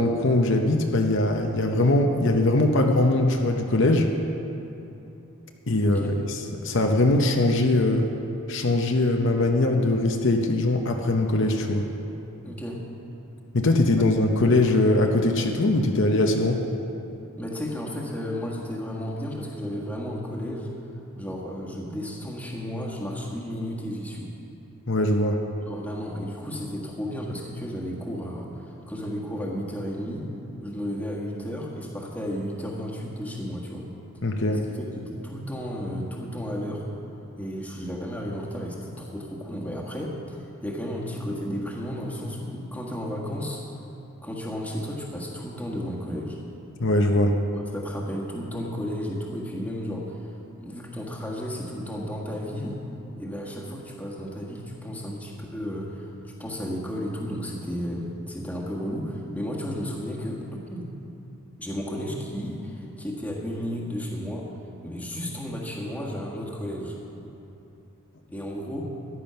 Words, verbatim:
Dans le coin où j'habite, bah, il y a, y a vraiment, il y avait vraiment pas grand monde, tu vois, du collège. Et euh, ça ça a vraiment changé, euh, changé euh, ma manière de rester avec les gens après mon collège, tu vois. Ok. Mais toi, t'étais dans un collège euh, à côté de chez toi ou t'étais allé assez loin? Mais tu sais qu'en fait, euh, moi j'étais vraiment bien parce que j'avais vraiment le collège. Genre, euh, je descends de chez moi, je marche huit minutes et j'y suis. Ouais, je vois. Genre vraiment. Et du coup, c'était trop bien parce que tu vois, j'avais cours à... quand j'avais cours à huit heures trente, je me levais à huit heures et je partais à huit heures vingt-huit de chez moi, tu vois. Ok. Ce qui fait que j'étais tout le temps, euh, tout le temps à l'heure et je suis jamais arrivé en retard et c'était trop trop cool. Mais après, il y a quand même un petit côté déprimant dans le sens où quand tu es en vacances, quand tu rentres chez toi, tu passes tout le temps devant le collège. Ouais, je vois. Donc, ça te rappelle tout le temps le collège et tout. Et puis même, genre, vu que ton trajet, c'est tout le temps dans ta ville, et bien à chaque fois que tu passes dans ta ville, tu penses un petit peu, euh, tu penses à l'école et tout. Donc c'était, c'était un peu relou. Mais moi, tu vois, je me souviens que j'ai mon collège qui, qui était à une minute de chez moi. Mais juste en bas de chez moi, j'ai un autre collège. Et en gros,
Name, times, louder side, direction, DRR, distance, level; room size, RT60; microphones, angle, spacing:
voice 1, 0.0-4.1 5.7-8.1 8.5-11.9 13.5-16.6 24.9-25.4 34.2-34.7 46.8-47.4, left 2 dB, 55° left, 3 dB, 0.8 m, -21 dB
voice 2, 5.8-6.1 12.4-12.8 17.4-20.7 21.2-24.3 25.7-30.3 30.6-33.9 34.8-36.8 37.4-43.6 44.2-46.4 47.5-50.3 50.6-52.8 53.2-60.9 61.6-64.5 64.8-67.0 68.3-68.9, equal, 5° left, -3 dB, 1.6 m, -33 dB
14.0 x 11.0 x 5.7 m, 2.9 s
head